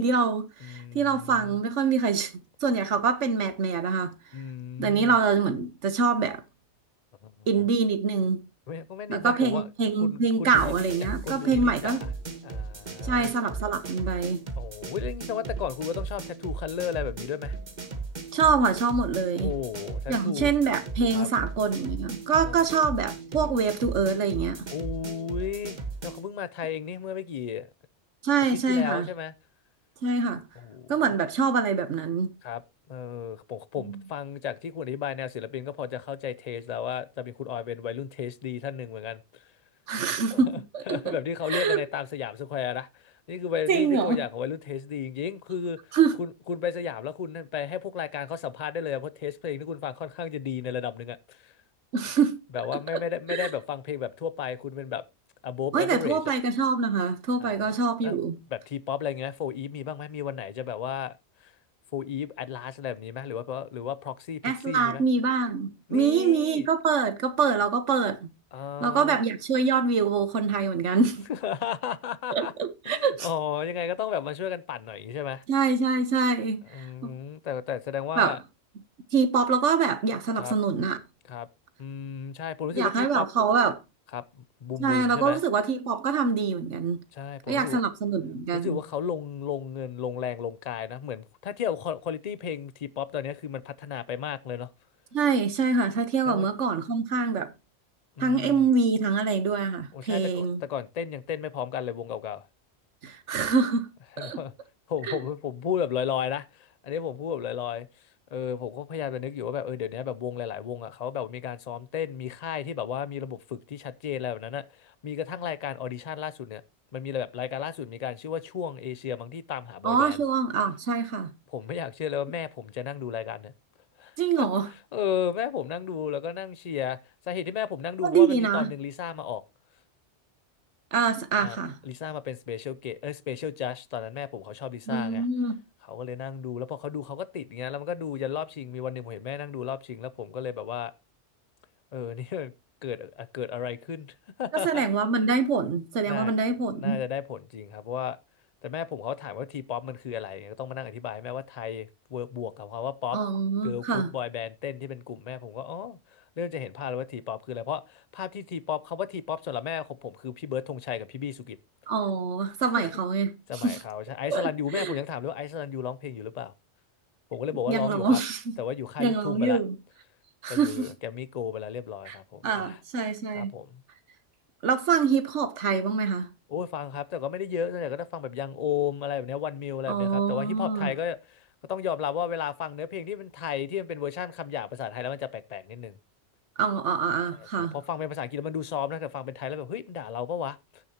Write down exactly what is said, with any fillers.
ที่เราอืที่เราฟังไม่ค่อยมีใครส่วนใหญ่เขาก็เป็นแมสแมสนะคะอืแต่นี้เรามเหมือนจะชอบแบบอ๋อินดี้อนิดนึงไม่ก็ไม่นิแล้วก็เพลงดนะผมว่าเพลงคุณเพลงคุณเก่าอะไรเงี้ยก็คุณดูเพลงใหม่ก็มีมิกซ์อะอ่ใช่าสลับสลับกันไปโอ้โหแล้วแสดงว่าแต่ก่อนคุณก็ต้องชอบ Tattoo Color อะไรแบบนี้ด้วยไหมชอบค่ะชอบหมดเลยโอ้โห อย่าง Tattoo เช่นแบบเพลงครับสากลอย่างเงี้ยก็ครับก็ชอบแบบพวก Wave to Earth อะไรอย่างเงี้ยโอ้ยแล้วเขาเพิ่งมาไทยเองนี่เมื่อไม่กี่ใช่อาทิตย์ที่แล้วใช่ค่ะใช่ไหมใช่ค่ะโอ้โห ก็เหมือนแบบชอบอะไรแบบนั้นครับเออผมผมฟังจากที่คุณอธิบายแนวศิลปินก็พอจะเข้าใจเทสแล้วว่าจะมีคุณออยเป็นวัยรุ่นเทสดีท่านหนึ่งเหมือนกันแบบที่เขาเรียกกันในตามสยามสแควร์นะนี่คือวัยนี่จริงเหรอ นี่ตัวอย่างของวัยรุ่นเทสดีจริงๆคือคุณคุณไปสยามแล้วคุณไปให้พวกรายการเขาสัมภาษณ์ได้เลยเพราะเทสเพลงที่คุณฟังค่อนข้างจะดีในระดับหนึ่งอะแบบว่าไม่ไม่ได้ไม่ได้แบบฟังเพลงแบบทั่วไปคุณเป็นแบบ above เฮ้ยแต่ทั่ว average ไปอะก็ชอบนะคะทั่วอ่าไปก็ชอบอแล้วยู่แบบทีป๊อปอะไรเงี้ยโฟอีฟมีบ้างไหมมีวันไหนจะแบบว่า Full Eve Atlas อะไรแบบนี้ไหมหรือว่าหรือว่า Proxy แอส Pixie ลามีไหมมีบ้างมีมีมีก็เปิดก็เปิดเราก็เปิดอ่เราก็แบบา อยากช่วยยอดวิวคนไทยเหมือนกัน อ๋อยังไงก็ต้องแบบมาช่วยกันปั่นหน่อยอย่างนี้ใช่ไหมใช่ใช่ใช่อืมแต่แต่แสดงว่าแบบทีป๊อปแล้วก็แบบอยากสนับครับสนุนอะครับอืมใช่ผมรู้สึอยากให้แบบกว่าทีป๊อปเขาแบบครับบูมใช่เราบูมใช่ไหมก็รู้สึกว่าทีป๊อปก็ทำดีเหมือนกันใช่ผก็อยากมรู้สึกว่าสนับสนุนเหมือนกันรู้สึกว่าเขาลงลงเงินลงแรงลงกายนะเหมือนถ้าเทียบกับคุณภาพเพลงทีป๊อปตอนนี้คือมันพัฒนาไปมากเลยเนาะใช่ใช่ค่ะถ้าเทียบกับเมื่อก่อนค่อนข้างแบบอืทั้งเอ็มวีมทั้งอะไรด้วยค่ะเพลโอ้ใช่แต่ก่องนแต่ก่อนเต้นยังเต้นไม่พร้อมกันเลยวงเก่า ผมผมผมพูดแบบลอยๆนะอันนี้ผมพูดแบบลอยๆเออผมก็พยายามจะนึกอยู่ว่าแบบเออเดี๋ยวนี้แบบวงหลายๆวงอ่ะเขาแบบมีการซ้อมเต้นมีค่ายที่แบบว่ามีระบบฝึกที่ชัดเจนอะไรแบบนั้นอ่ะมีกระทั่งรายการออดิชั่นล่าสุดเนี่ยมันมีแบบรายการล่าสุดมีการชื่อว่าช่วงเอเชียบางที่ตามหาบอ๋ออยแบนด์ช่วงอ่ะใช่ค่ะผมไม่อยากเชื่อเลยว่าแม่ผมจะนั่งดูรายการเนี่ย จริงเหรอ เออแม่ผมนั่งดูแล้วก็นั่งเชียร์สาเหตุที่แม่ผมนั่งดูก็ดีเพราะว่ามันมีตนะอนหนึ่งลิซ่ามาออก อ่าอ่าอ่าค่ะลิซ่ามาเป็นสเปเชียลเกเออสเปเชียลจัดตอนนั้นแม่ผมเขาชอบลิอืซ่าไงมเขาก็เลยนั่งดูแล้วพอเขาดูเขาก็ติดอย่างเงี้ยแล้วมันก็ดูยันรอบชิงมีวันหนึ่งผมเห็นแม่นั่งดูรอบชิงแล้วผมก็เลยแบบว่าเออนี่มันเกิดเกิดอะไรขึ้น ก็แสดงว่ามันได้ผลแสดงน่าว่ามันได้ผลน่าจะได้ผลจริงครับเพราะว่าแต่แม่ผมเขาถามว่าทีป๊อปมันคืออะไรเงี้ยก็ต้องมานั่งอธิบายให้แม่ว่าไทยเวิร์กบวกกับคำว่าป๊อปอ๋อเกิร์ลกค่ะรุ๊ปบอยแบนด์เต้นที่เป็นกลุ่มแม่ผมก็อ๋อเริ่มจะเห็นภาพแล้วว่าทีป๊อปคืออะไรเพราะภาพที่ทีป๊อปคำว่าทีป๊อปสำหรับแม่ของผมคือพี่เบิร์ดธงชัยกับพี่บี้สุกิจ อ๋อสมัยเขาไงสมัยเขาใช่ไอซ์สลันยูแม่ผมยังถามเลยว่าไอซ์สลันยูร้องเพลงอยู่หรือเปล่าผมก็เลยบอกว่ายังร้องร้องอยู่ครับแต่ว่าอยู่ค่ายลูยังร้องอยู่ กทุ่งไปแล้วไปอยู่แกรมมี่โกลด์ไปแล้วเรียบร้อยครับผมอ่าอ่ะใช่ใช่ครับผมแล้วฟังฮิปฮอปไทยบ้างไหมคะโอ้ยฟังครับแต่ก็ไม่ได้เยอะส่วนใหญ่ก็จะฟังแบบยังโอมอะไรแบบเนี้วันมิวอะไรอ๋แบบเนี้ยครับแต่ว่าฮิปอฮอปไทยก็ก็ต้องยอมรับว่าเวลาฟังเนื้อเพลงที่เป็นไทยที่มันเป็นเวอร์ชันคำหยาบภาษาไทยแล้วมันจะแปลกๆนิดนึงอ๋ออ๋ออ๋ออ๋อใช่ใช่ค่ะพอฟังเป็นภาษาอังกฤษแล้วมันดูซอฟต์นะแต่ฟังเป็นไทยแล้วแบบเฮ้ยมันด่าเราปะวะ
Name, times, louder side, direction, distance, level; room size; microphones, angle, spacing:
voice 1, 0.0-2.3 2.6-4.1 4.8-6.4 7.5-8.4 9.1-12.0 13.0-14.4 18.3-19.5 20.1-24.7 28.2-29.1 30.0-30.4 30.9-32.3 33.8-34.0 39.9-41.2 41.5-41.8 43.7-44.2 45.9-46.2 51.9-52.4 53.3-53.5 55.7-58.4 64.4-68.3 68.8-71.3 72.3-73.3 75.5-77.1 78.2-78.4 79.1-81.0 82.7-83.8 84.8-87.0 87.5-88.8 95.1-97.5 98.2-100.6 103.0-103.9 104.2-104.4 105.1-105.2 119.8-121.3 124.2-124.7 128.0-128.7 130.9-131.7 134.9-135.6 144.5-147.0 153.1-154.1 161.9-163.8 164.3-165.0 167.7-168.5 169.0-169.8 170.4-170.9 172.1-172.2 172.4-173.5 174.6-176.3 179.9-180.9 186.6-187.7, right 5 dB, 90° right, 1.4 m, -25 dB
voice 2, 0.6-1.6 4.3-5.1 7.2-7.6 8.7-9.7 10.0-10.9 11.2-12.1 12.4-13.3 14.6-17.6 19.4-20.5 21.1-21.3 22.5-22.7 24.7-27.7 28.5-29.3 30.6-31.0 32.4-32.6 32.9-39.2 40.3-40.4 40.9-51.5 52.5-55.0 55.4-56.2 57.4-57.8 58.0-58.2 58.5-61.2 61.4-61.5 61.9-65.0 65.9-66.7 68.5-69.2 71.3-72.5 72.8-75.4 76.7-78.4 80.4-80.6 81.3-81.5 81.8-83.3 84.1-84.2 84.6-85.4 87.1-87.8 88.5-94.7 96.3-96.5 98.2-98.7 99.9-102.5 104.2-104.5 104.9-107.9 108.3-116.6 116.9-120.2 121.5-123.5 124.0-124.5 124.9-127.0 127.3-129.4 131.4-131.6 131.8-135.2 135.9-140.9 141.9-142.5 142.8-144.1 144.4-144.8 146.1-146.3 146.8-148.2 148.6-153.2 153.6-156.0 156.4-161.6 162.8-162.9 163.5-166.5 167.3-168.2 168.6-169.6 170.5-172.8 173.3-173.8 176.5-186.0 187.6-190.8, left 8 dB, 45° left, 0.6 m, -33 dB
sound 1, 10.5-26.3, right 3 dB, 40° right, 1.5 m, -36 dB
15.5 x 6.8 x 2.9 m
omnidirectional pair, 1.2 m